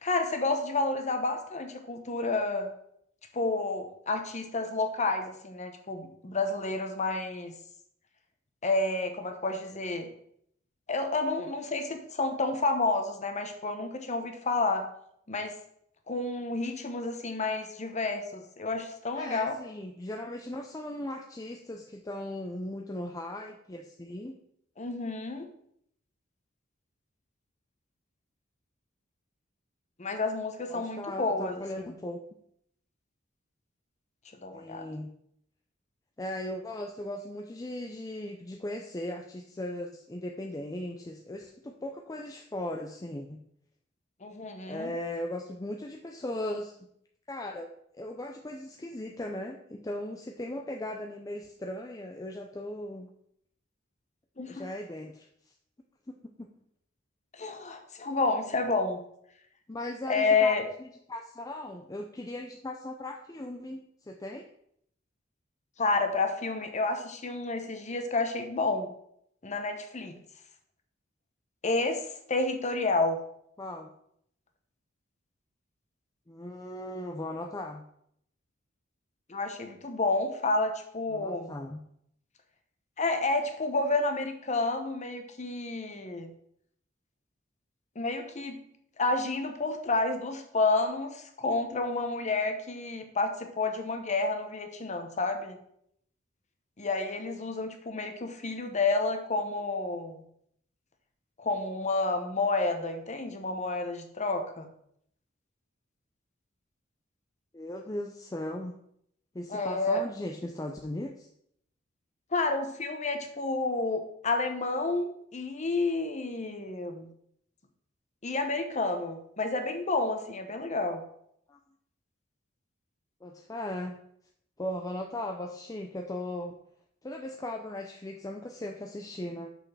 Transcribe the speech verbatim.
Cara, você gosta de valorizar bastante a cultura, tipo, artistas locais, assim, né? Tipo, brasileiros mais. É, como é que pode dizer? Eu, eu não, não sei se são tão famosos, né? Mas, tipo, eu nunca tinha ouvido falar. Mas com ritmos, assim, mais diversos. Eu acho isso tão É, legal. assim, geralmente não são artistas que estão muito no hype, assim. Uhum. Mas as músicas são Pode muito falar que eu tava boas, folheando um assim. pouco. Deixa eu dar uma olhada. Sim. É, eu gosto, eu gosto muito de, de, de conhecer artistas independentes. Eu escuto pouca coisa de fora, assim. Uhum. É, eu gosto muito de pessoas. Cara, eu gosto de coisa esquisita, né? Então, se tem uma pegada ali meio estranha, eu já tô, já é dentro. Isso é bom, isso é bom. Mas aí você tava É, pedindo indicação, eu queria indicação para filme. Você tem? cara, pra filme, eu assisti um esses dias que eu achei bom na Netflix. Exterritorial. Qual? Hum, vou anotar. Eu achei muito bom. Fala, Vou tipo. anotar. É, é tipo o governo americano meio que. Meio que agindo por trás dos panos contra uma mulher que participou de uma guerra no Vietnã, sabe? E aí eles usam, tipo, meio que o filho dela como, como uma moeda, entende? Uma moeda de troca. Meu Deus do céu. E se passa É, onde, gente? Nos Estados Unidos? cara, o filme é tipo alemão e e americano, mas é bem bom assim, é bem legal. Boto fé. Porra, vou anotar, vou assistir, que eu tô. Toda vez que eu abro o Netflix, eu nunca sei o que assistir, né?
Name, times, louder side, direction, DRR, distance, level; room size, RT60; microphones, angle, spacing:
voice 1, 0.0-2.7 3.3-7.5 8.6-10.1 10.9-14.9 15.3-15.6 16.1-19.6 24.8-25.5 30.0-31.9 34.4-34.9 44.2-44.9 54.4-54.7 57.4-59.0 60.1-60.7 65.8-68.9 69.4-70.2 71.6-73.2 79.3-81.5 83.0-86.3 87.9-88.6 89.0-95.6 96.8-100.2 101.4-104.7 109.5-110.0 112.3-117.1 118.2-121.0, left 3 dB, 35° left, 6 dB, 1.0 m, -30 dB
voice 2, 19.1-24.4 30.7-32.2 34.5-35.1 36.2-43.4 44.7-46.8 47.3-47.7 48.0-53.1 54.5-55.3 56.4-56.5 59.7-64.4 73.6-73.9 76.3-77.8 81.1-81.8 107.5-108.8 109.3-111.3 121.5-121.6 123.2-124.0 124.6-126.6 127.0-129.5, left 1 dB, 20° left, 2 dB, 0.5 m, -38 dB
6.2 x 5.5 x 6.0 m, 0.71 s
head